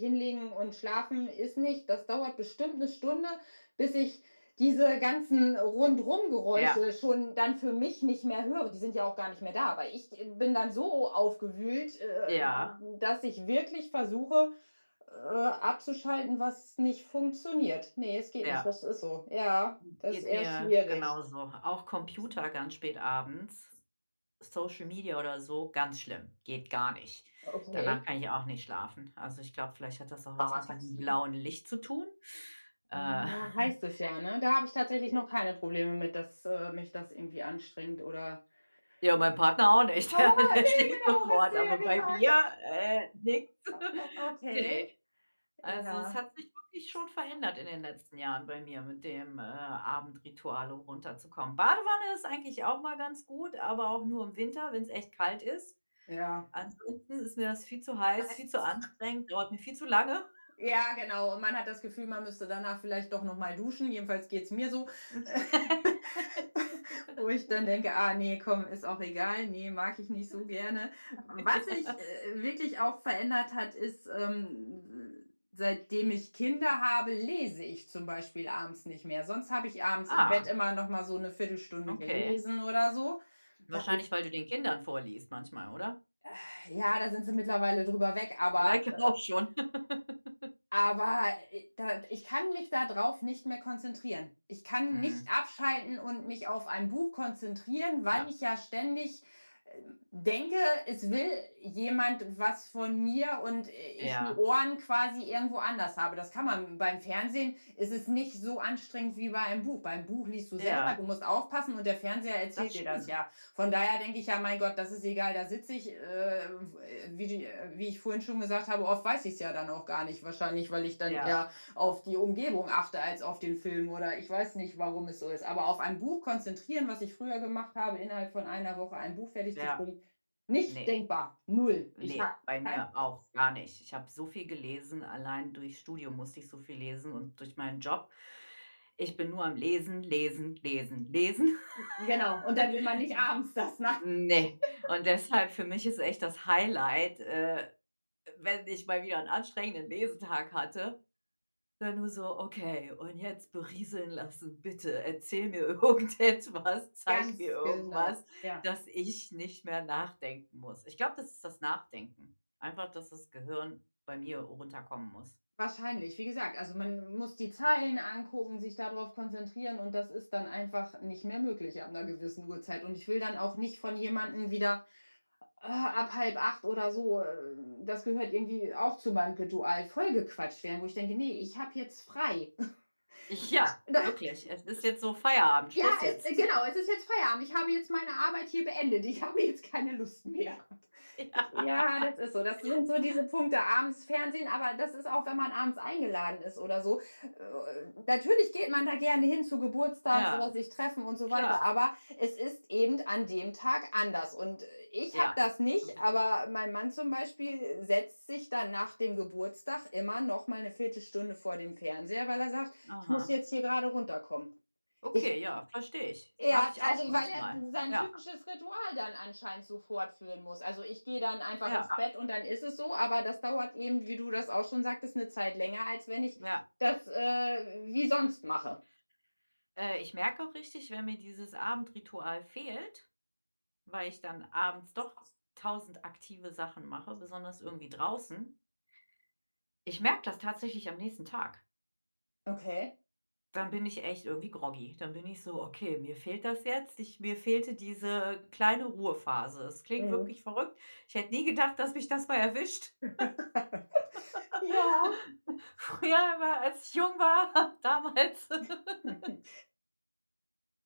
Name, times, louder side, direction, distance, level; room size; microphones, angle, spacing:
voice 1, 0.0-14.6 15.1-19.8 20.0-21.1 27.4-28.0 30.4-31.0 32.9-38.4 40.1-42.2 44.0-44.8 45.6-46.2 56.1-56.4 60.6-65.5 66.0-75.2 75.5-84.0 86.2-89.1 90.7-129.9 130.5-132.4 132.6-132.8 142.0-144.0 157.1-157.4 157.6-158.1 158.4-158.6 165.6-175.2 175.6-182.7 183.1-183.4 183.9-184.1 185.8-190.6 190.9-191.3 191.5-214.5 215.1-215.3 216.4-226.3 226.8-228.8 242.5-242.9 250.0-250.3 253.0-255.1 259.0-259.6, left 1 dB, 35° left, 0.3 m, -33 dB
voice 2, 12.3-12.7 18.4-18.6 20.1-23.5 24.5-30.5 30.8-33.7 35.1-35.2 39.0-44.8 45.6-46.3 46.7-55.6 56.5-60.5 65.1-65.2 65.5-65.8 66.4-66.5 66.9-67.2 71.4-71.5 80.1-80.4 81.9-82.4 83.7-86.0 88.6-90.5 94.9-95.2 98.1-98.2 104.0-104.4 110.6-110.9 112.6-113.1 121.1-121.3 129.6-129.8 130.7-130.9 132.0-143.0 144.0-144.5 144.9-147.7 148.4-151.0 151.8-162.3 162.6-163.8 164.1-165.3 183.3-183.7 184.2-186.1 191.2-191.8 192.6-192.8 193.1-193.2 200.1-200.4 201.4-201.6 205.1-205.3 212.9-213.3 215.0-216.2 216.5-217.5 217.9-218.1 221.6-221.8 226.4-226.6 229.8-232.9 233.9-235.1 235.6-238.5 239.9-241.5 243.5-252.9 253.2-253.3 254.5-259.3, equal, 85° right, 0.6 m, -34 dB
2.5 x 2.3 x 2.4 m
figure-of-eight pair, 175°, 0 cm